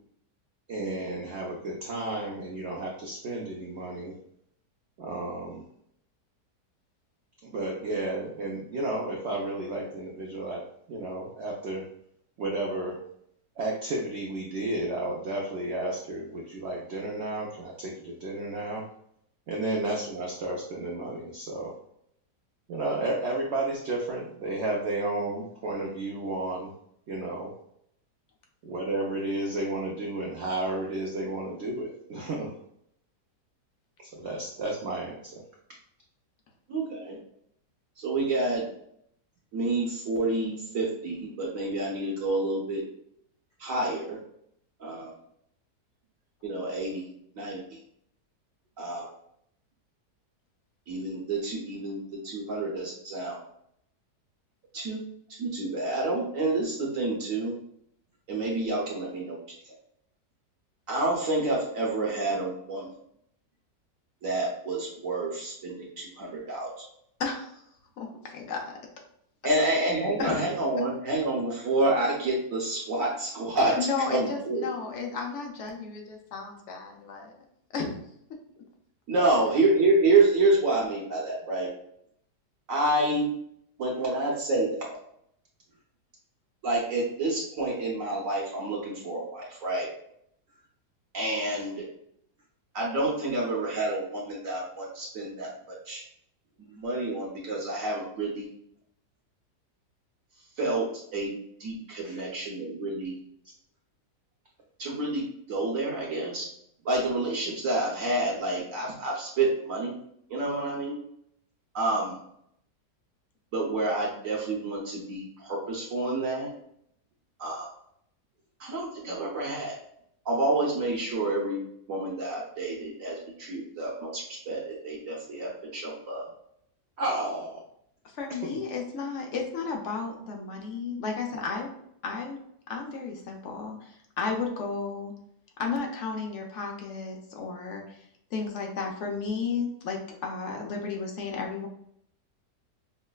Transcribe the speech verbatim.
and have a good time, and you don't have to spend any money. Um, but yeah, and you know, if I really like the individual, I, you know, after whatever activity we did, I would definitely ask her, would you like dinner now? Can I take you to dinner now? And then that's when I start spending money. So, you know, everybody's different. They have their own point of view on, you know, whatever it is they want to do and however it is they want to do it. So that's that's my answer. Okay. So we got me forty, fifty, but maybe I need to go a little bit higher, um, you know, eighty, ninety, uh, even the two, even the two hundred doesn't sound too, too, too bad. I don't, and this is the thing too, and maybe y'all can let me know what you think. I don't think I've ever had a woman that was worth spending two hundred dollars. Oh my God. And, and hang on, hang on, hang on before I get the SWAT squad. No, it just, no, it, I'm not judging you, it just sounds bad, but. No, here, here, here's, here's what I mean by that, right? I, when, when I say that, like at this point in my life, I'm looking for a wife, right? And I don't think I've ever had a woman that I want to spend that much money on because I haven't really felt a deep connection to really to really go there, I guess. Like the relationships that I've had, like I've I've spent money, you know what I mean? Um, but where I definitely want to be purposeful in that, uh, I don't think I've ever had. I've always made sure every woman that I've dated has been treated with the utmost respect, that they definitely have been shown love. Oh. For me, it's not it's not about the money. Like I said, I I I'm very simple. I would go, I'm not counting your pockets or things like that. For me, like uh, Liberty was saying, everyone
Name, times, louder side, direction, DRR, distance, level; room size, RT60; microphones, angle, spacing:
voice 1, 0.7-4.1 5.0-5.6 7.4-10.6 10.9-11.8 12.4-13.0 13.6-18.8 19.5-21.7 22.7-26.7 27.1-27.5 28.6-32.5 34.0-35.4 102.0-102.2 127.0-127.5, right 2 dB, 75° right, -1 dB, 0.6 m, -32 dB
voice 2, 36.7-37.2 38.0-38.7 39.5-42.8 43.6-44.2 44.8-45.1 46.4-47.1 47.4-47.8 48.8-49.1 50.9-53.4 54.7-55.0 55.4-57.6 58.3-59.4 59.6-59.7 60.9-62.9 64.2-66.7 69.4-73.8 74.1-74.7 79.1-81.7 82.7-83.3 83.8-85.0 86.6-89.9 91.1-91.9 92.7-96.0 96.6-98.5 100.6-101.3 101.6-103.1 104.8-106.5 106.8-110.0 110.3-111.0 111.7-112.2 113.5-116.5 117.4-117.7 118.6-119.8 120.2-121.6 121.9-126.3 127.0-127.2, right 2 dB, 60° right, -3 dB, 1.1 m, -28 dB
voice 3, 67.2-67.6 68.0-68.6 70.2-70.4 73.8-77.4 77.7-78.0 128.1-131.7 132.0-132.4 132.7-135.1 135.6-138.0 138.3-141.7, left 4 dB, 60° left, 1 dB, 0.8 m, -33 dB
5.5 x 2.1 x 2.2 m, 0.71 s
omnidirectional pair, 1.8 m